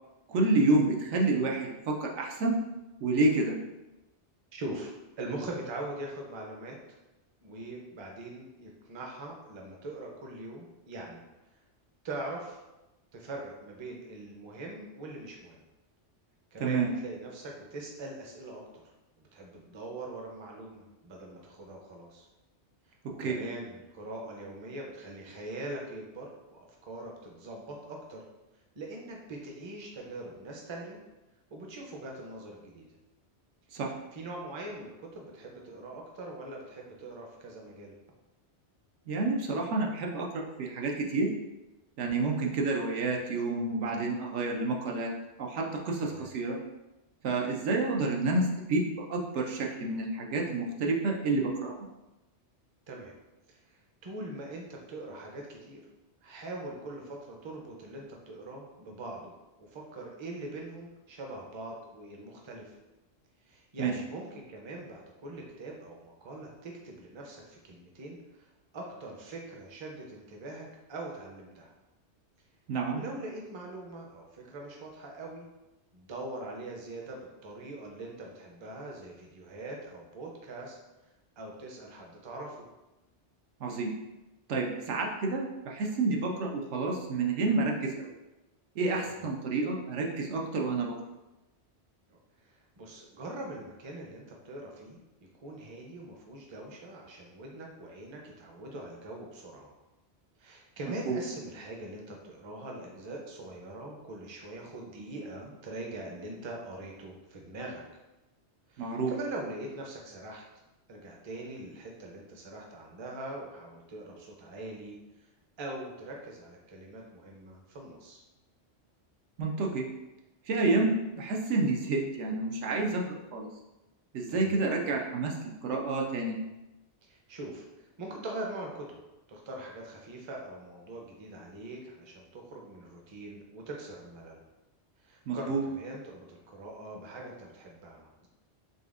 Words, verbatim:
كل يوم بتخلّي الواحد يفكّر أحسن وليه كده؟ شوف، المُخ بيتعوّد ياخد معلومات وبعدين يقنعها لمّا تقرا كل يوم، يعني تعرف تفرّق ما بين المهم واللي مش مهم. كمان تمام. هتلاقي نَفْسك بتسأل أسئلة أكتر وبتحب تدوّر ورا المعلومة بدل ما تاخدها وخلاص. أوكي. وكمان القراءة اليومية بتخلّي خيالك يكبر وأفكارك تتضبّط أكتر، لإنّك بتعيش تجارب ناس تانية وبتشوف وجهات النظر الجديدة. صح. في نوع معيّن من الكتب بتحب تقراه أكتر والّا بتحب تقرا في كذا مجال؟ يعني بصراحة أنا باحب أقرأ في حاجات كتير، يعني ممكن كده روايات يوم وبعدين أغيّر لمقالات أو حتى قصص قصيرة، فإزاي أقدر إن أنا أستفيد بأكبر شكل من الحاجات المختلفة اللي باقرأها؟ تمام. طول ما أنت بتقرا حاجات كتير، حاول كل فترة تربط اللي أنت بتقراه ببعضه وفكّر إيه اللي بينهم شبه بعض وإيه المختلف. يعني ماشي. ممكن كمان بعد كل كتاب أو مقالة تكتب لنفسك في كلمتين أكتر فكرة شدت انتباهك أو اتعلمتها. ولو نعم. لقيت معلومة أو فكرة مش واضحة قوي، دور عليها زيادة بالطريقة اللي انت بتحبها زي فيديوهات أو بودكاست أو تسأل حد تعرفه. عظيم. طيب ساعات كده باحس إني باقرأ وخلاص من غير ما أركّز أوي، إيه أحسن طريقة أركّز أكتر وأنا باقرأ؟ بص، جرب المكان اللي انت بتقرا فيه يكون هادي ومفهوش دوشة عشان ودنك وعينك يتعودوا على الجو بسرعة. كمان مفهوم. قسم الحاجة اللي انت بتقراها لأجزاء صغيرة وكل شوية خد دقيقة تراجع اللي انت قريته في دماغك. معروف. كمان لو لقيت نفسك سرحت، ارجع تاني للحتة اللي انت سرحت عندها وحاول تقرا بصوت عالي أو تركز على الكلمات مهمة في النص. منطقي. في أيام باحس إني زهقت يعني ومش عايز أقرأ خالص، إزاي كده أرجّع الحماس للقراءة تاني؟ شوف، ممكن تغير نوع الكتب، تختار حاجات خفيفة أو موضوع جديد عليك علشان تخرج من الروتين وتكسر الملل. جرب مضبوط. كمان تربط القراءة بحاجة انت بتحبها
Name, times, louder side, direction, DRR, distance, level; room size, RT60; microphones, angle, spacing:
voice 1, 0.3-2.6 3.0-3.5 16.6-16.9 23.2-23.4 33.7-33.9 39.1-41.3 42.0-45.1 45.4-46.6 47.2-51.7 63.8-63.9 72.7-73.0 83.6-83.9 84.5-88.1 88.8-90.9 101.1-101.2 108.8-109.1 119.4-119.9 120.5-123.5 124.1-126.4 135.3-135.6, right 3 dB, 85° right, 0 dB, 1.0 m, -29 dB
voice 2, 4.5-4.9 5.2-6.8 7.4-11.2 12.0-12.6 13.1-15.6 16.5-18.8 19.3-22.3 23.2-28.2 28.8-31.0 31.5-32.9 34.1-37.9 46.0-46.3 52.9-53.1 53.7-55.8 56.2-59.3 59.6-62.7 63.5-68.5 68.7-71.7 72.9-75.5 75.9-80.8 81.4-82.7 89.0-89.3 92.1-92.2 92.4-95.0 95.4-99.7 100.4-107.8 108.7-110.4 110.9-115.0 115.6-118.2 124.3-124.5 127.0-129.0 129.3-134.4 135.0-138.3, right 2 dB, 35° right, 0 dB, 0.5 m, -42 dB
4.0 x 3.4 x 2.4 m, 1.0 s
omnidirectional pair, 1.2 m